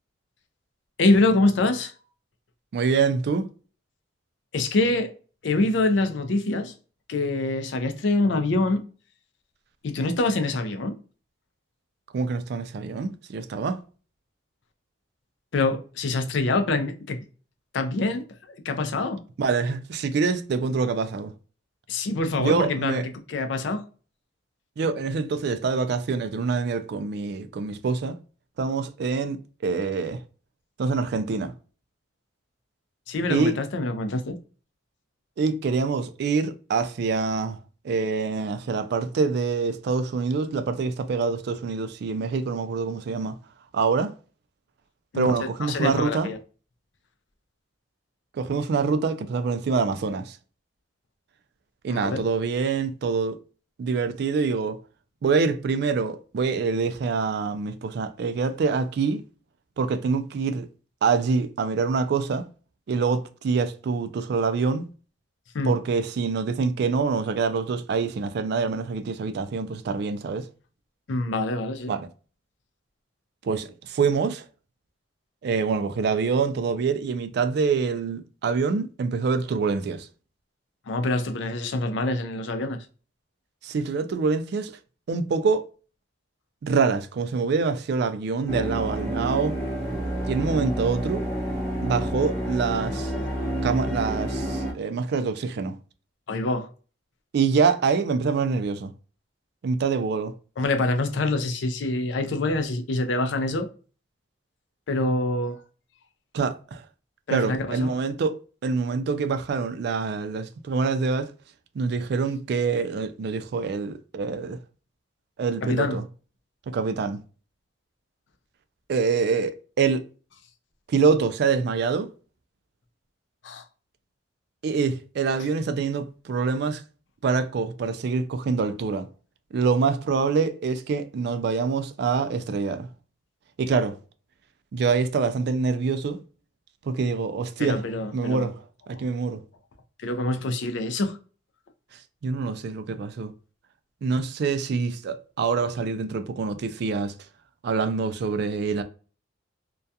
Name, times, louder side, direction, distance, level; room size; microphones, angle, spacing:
voice 1, 1.0-1.9 4.5-5.1 5.4-6.7 7.1-8.8 9.8-11.0 15.5-17.2 17.7-19.2 21.9-23.9 33.1-34.4 45.1-45.3 45.7-46.4 51.9-52.2 65.5-65.7 71.1-71.9 80.9-82.9 96.3-96.7 100.6-103.7 104.9-105.6 107.3-107.9 115.6-116.0 123.4-123.7 137.6-138.5 138.9-139.0 140.0-141.2, left 2 dB, 70° left, 0.4 m, -25 dB
voice 2, 2.7-3.5 12.1-13.8 19.4-21.3 22.4-23.0 24.8-28.2 28.6-29.4 29.6-30.2 30.8-31.5 33.3-33.5 35.4-37.6 37.8-43.4 43.7-44.1 45.1-46.3 48.3-50.4 51.8-53.4 53.8-54.8 55.2-59.2 59.8-60.7 61.0-62.5 62.9-64.8 65.7-70.5 71.9-72.1 73.4-74.5 75.4-80.1 83.6-84.8 85.1-85.7 86.6-89.6 90.3-91.2 91.8-93.1 93.6-95.8 97.3-98.9 99.6-100.3 106.3-106.9 107.3-111.3 111.7-114.6 115.4-116.0 116.7-117.2 118.9-120.0 120.9-122.1 124.6-126.8 127.2-129.1 129.5-132.9 133.6-134.0 134.7-136.2 136.8-137.8 138.1-138.6 138.9-139.4 141.9-143.3 144.0-147.1 147.6-148.8, right 5 dB, 60° right, 0.3 m, -25 dB
sound 1, 88.5-94.7, right 1 dB, 15° left, 0.8 m, -29 dB
2.3 x 2.2 x 2.6 m
head